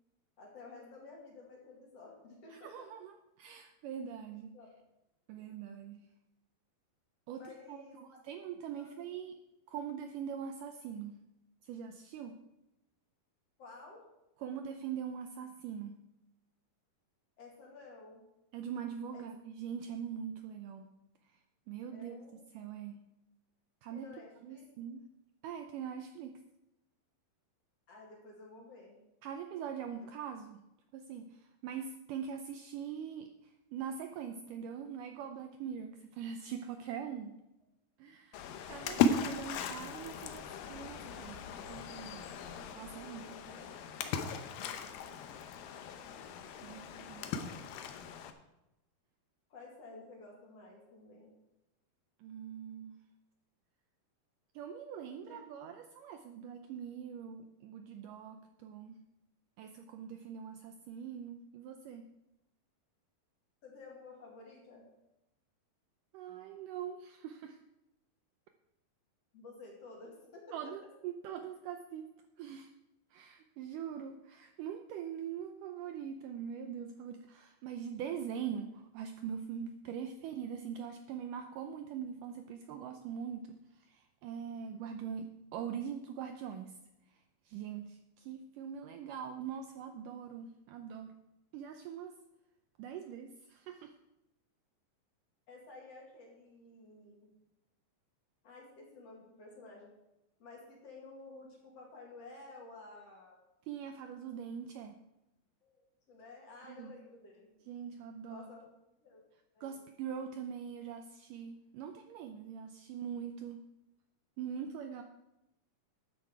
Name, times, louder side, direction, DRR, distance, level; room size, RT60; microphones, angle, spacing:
voice 1, 0.4-2.9 4.5-4.7 7.4-8.0 8.3-8.4 8.8-8.9 13.6-14.1 17.4-18.2 19.1-19.3 21.9-22.4 23.9-24.7 27.9-29.0 30.0-30.1 42.8-43.7 49.5-51.3 55.3-55.6 63.6-64.9 69.3-70.7 95.5-97.3 98.4-100.0 100.4-103.4 105.6-107.7 108.3-108.7 109.0-109.2 109.5-109.8, left 3 dB, 45° left, -1 dB, 2.9 m, -53 dB
voice 2, 2.6-4.5 5.3-6.1 7.3-7.4 7.7-7.8 8.3-9.4 9.7-11.2 11.6-12.4 14.4-16.0 18.5-20.9 21.7-23.0 23.8-24.1 24.4-25.1 25.4-26.4 29.2-30.6 30.9-33.3 33.7-37.4 38.0-42.3 42.8-43.6 46.6-47.2 52.2-53.0 54.6-59.0 59.6-62.1 66.1-67.6 70.5-72.1 72.4-72.7 73.1-83.6 83.9-86.7 87.5-91.2 91.5-92.1 92.8-93.9 103.7-105.0 106.7-106.9 107.7-108.5 109.6-113.6 114.4-115.0, right 8 dB, 80° right, 6 dB, 2.0 m, -42 dB
Splash splatter, 38.3-48.3, left 5 dB, 75° left, 2.4 m, -37 dB
12.5 x 9.2 x 4.7 m, 0.90 s
omnidirectional pair, 4.3 m